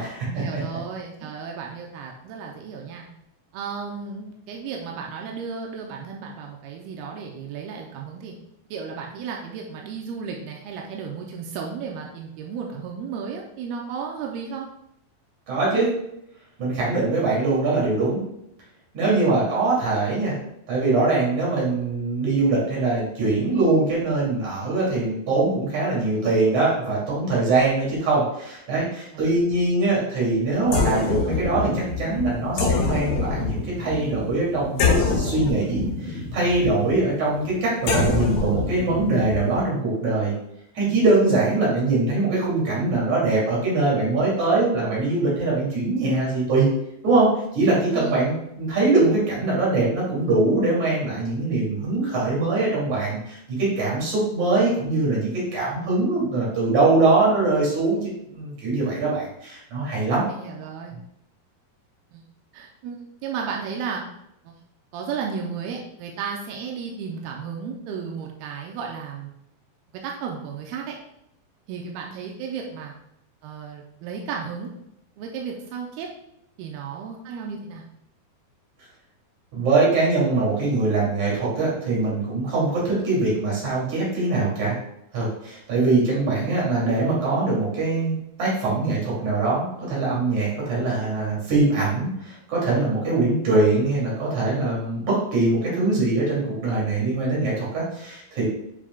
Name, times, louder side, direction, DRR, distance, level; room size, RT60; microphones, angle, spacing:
voice 1, 0.3-3.1 3.5-8.4 8.7-14.7 19.0-19.4 29.2-29.4 47.9-48.3 60.3-61.0 62.1-62.2 62.5-64.0 64.5-64.6 64.9-69.3 70.0-71.0 71.7-72.9 73.4-74.7 75.2-76.1 76.6-77.8, right 6 dB, 90° right, 0 dB, 2.6 m, -33 dB
voice 2, 15.5-15.9 16.6-18.2 18.9-20.4 20.7-40.3 40.7-46.7 47.0-60.3 79.5-84.8 85.1-98.5, right 3 dB, 55° right, -6 dB, 3.7 m, -22 dB
sound 1, 30.6-39.6, left 4 dB, 65° left, 1.7 m, -26 dB
8.9 x 5.0 x 2.3 m, 0.79 s
omnidirectional pair, 4.4 m